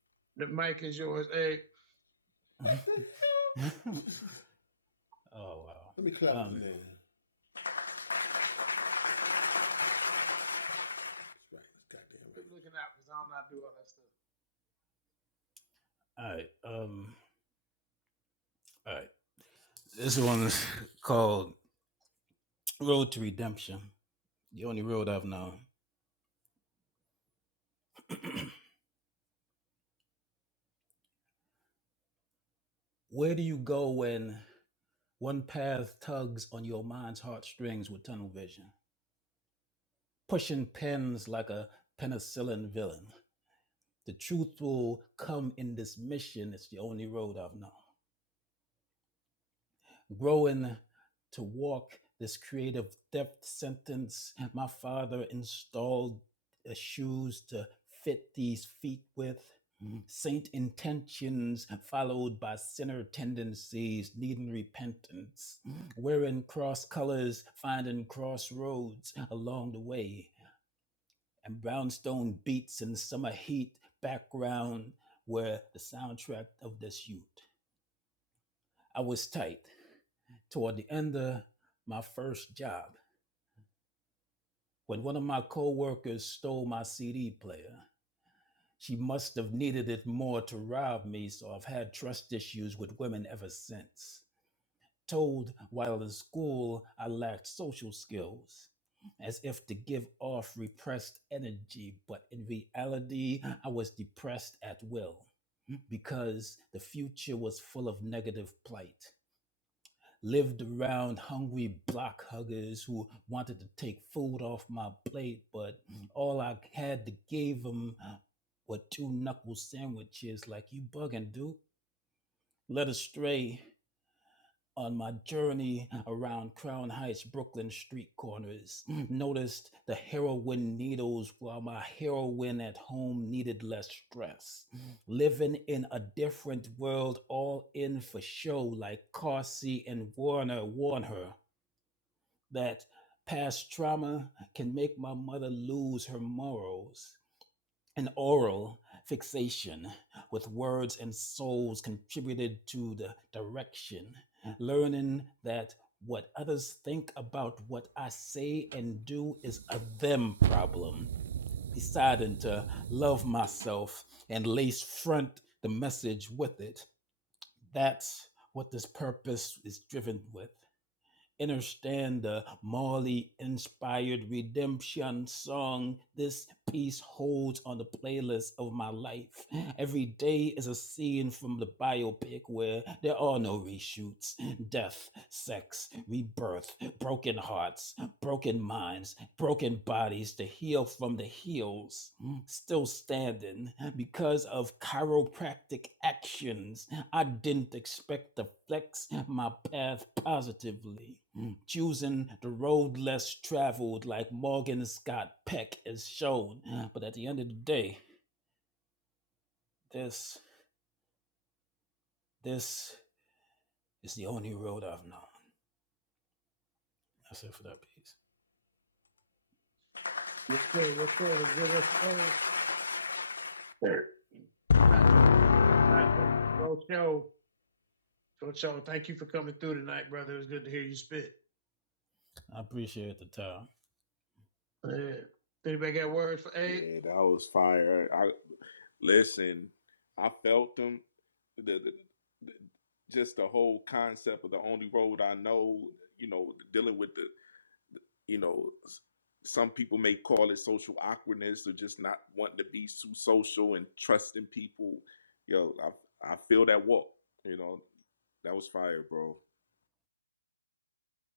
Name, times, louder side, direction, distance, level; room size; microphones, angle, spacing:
voice 1, 0.4-1.6 12.4-13.7 220.5-222.3 223.8-224.0 224.3-224.5 224.9-225.5 225.9-227.2 228.4-231.3 234.8-235.3 235.6-236.8, right 4 dB, 25° right, 1.7 m, -35 dB
voice 2, 2.6-3.6 3.9-4.4 6.0-7.0 7.5-11.6 11.9-12.3 219.9-223.7, left 4 dB, 85° left, 1.0 m, -33 dB
voice 3, 3.6-4.4 5.3-5.9 6.3-6.6 16.2-17.2 18.9-19.1 19.9-21.5 22.8-23.9 24.5-25.6 28.1-28.7 33.1-34.5 35.2-38.7 40.3-41.7 42.0-43.2 44.1-47.7 49.9-50.8 51.3-51.9 52.2-52.9 53.1-56.2 56.6-57.7 58.0-59.5 59.8-70.5 71.4-73.7 74.0-74.9 75.3-77.2 78.9-80.0 80.5-81.4 81.9-82.9 84.9-87.8 88.8-94.2 95.1-98.7 99.2-105.2 105.7-109.1 110.2-118.2 118.7-121.5 122.7-123.7 124.8-141.4 142.5-147.1 148.0-155.7 156.0-161.1 161.7-165.3 165.6-166.8 167.7-170.5 171.4-208.0 209.9-210.4 212.4-213.0 214.0-215.3 217.3-217.8 232.5-233.7, right 1 dB, 5° right, 0.6 m, -36 dB
sound 1, 158.7-158.8 159.4-163.7, right 9 dB, 55° right, 0.4 m, -34 dB
voice 4, 224.7-226.7 236.7-238.4 238.6-239.7 240.2-241.0 241.6-241.9 242.4-242.7 243.1-245.9 246.2-247.3 248.3-249.0 249.4-255.0 255.5-255.9 256.2-257.0 257.4-257.8 258.4-259.3, left 6 dB, 70° left, 0.5 m, -28 dB
8.4 x 7.7 x 3.2 m
hypercardioid pair, 145°, 0 cm